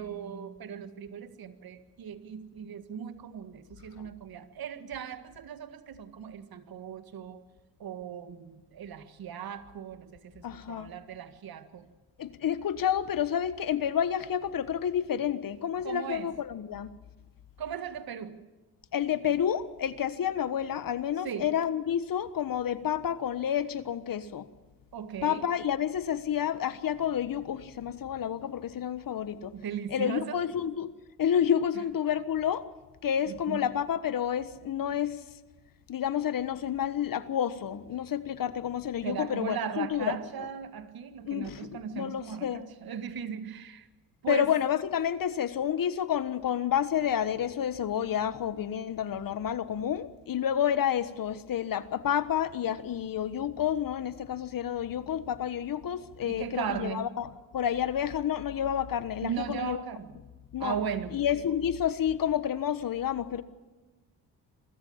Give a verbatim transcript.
Pero, pero los frijoles siempre, y, y, y es muy común, eso sí es una comida. El, ya pues, los otros que son como el sancocho o el ajiaco, no sé si has escuchado hablar del ajiaco. He escuchado, pero sabes que en Perú hay ajiaco, pero creo que es diferente. ¿Cómo es el ¿Cómo ajiaco es? colombiano? ¿Cómo es el de Perú? El de Perú, el que hacía mi abuela, al menos sí. era un guiso como de papa con leche, con queso. Okay. Papa, y a veces hacía ajiaco de yuco. Uy, se me hace agua la boca porque ese era mi favorito. Delicioso. El yuco es un, el yuco es un tubérculo que es como la papa, pero es no es, digamos, arenoso, es más acuoso. No sé explicarte cómo es el yuco, pero bueno, es un tubérculo. Aquí, lo que nosotros conocemos no lo como sé. Racacha. Es difícil. Pues, pero bueno, básicamente es eso, un guiso con, con base de aderezo de cebolla, ajo, pimienta, lo normal, lo común, y luego era esto, este, la papa y, y oyucos, ¿no? En este caso sí era de oyucos, papa y oyucos, eh, creo carne? que llevaba por ahí arvejas, no, no llevaba carne, el no llevaba no carne. No. Ah, bueno. Y es un guiso así como cremoso, digamos, pero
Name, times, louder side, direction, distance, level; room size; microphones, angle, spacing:
voice 1, 0.0-7.4 7.8-10.3 10.7-11.9 15.8-16.3 17.6-18.4 21.2-21.5 24.9-25.5 29.5-30.4 33.3-33.6 39.0-43.9 44.2-44.5 56.2-57.0 59.2-60.1 60.6-61.1, right 8 dB, 60° right, 1.8 m, -37 dB
voice 2, 10.4-10.9 12.2-16.9 18.9-24.5 25.2-29.5 29.9-30.9 31.2-32.6 33.0-35.3 35.9-40.5 41.2-42.6 44.3-59.8 60.5-60.8 61.1-63.4, left 9 dB, 55° left, 1.3 m, -30 dB
24.0 x 14.0 x 8.7 m
cardioid pair, 75°, 40 cm